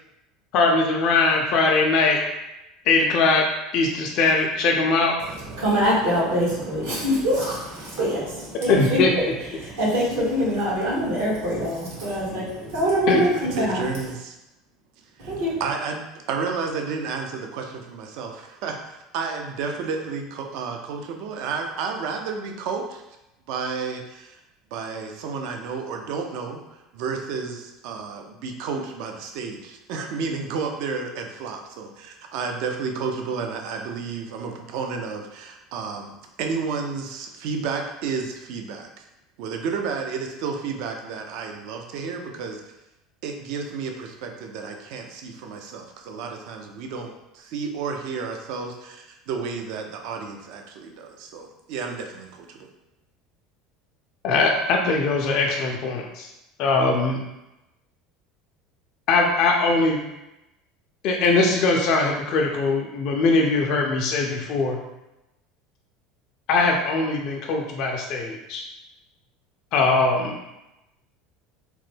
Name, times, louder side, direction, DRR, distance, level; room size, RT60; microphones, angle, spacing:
voice 1, 0.5-2.2 2.9-3.5 3.7-5.1 8.7-9.1 13.1-13.2 54.2-56.3 56.6-57.2 59.1-60.0 61.0-64.8 66.5-68.7 69.7-70.4, left 3 dB, 60° left, 0 dB, 0.4 m, -21 dB
voice 2, 5.2-14.1 15.2-15.6, equal, 85° right, -6 dB, 1.3 m, -24 dB
voice 3, 13.6-14.4 15.2-15.3 15.6-23.0 23.5-24.4 24.7-39.0 39.4-42.6 43.2-52.6, right 5 dB, 65° right, 3 dB, 0.4 m, -31 dB
3.0 x 2.1 x 3.2 m, 0.93 s
supercardioid pair, 110°, 0 cm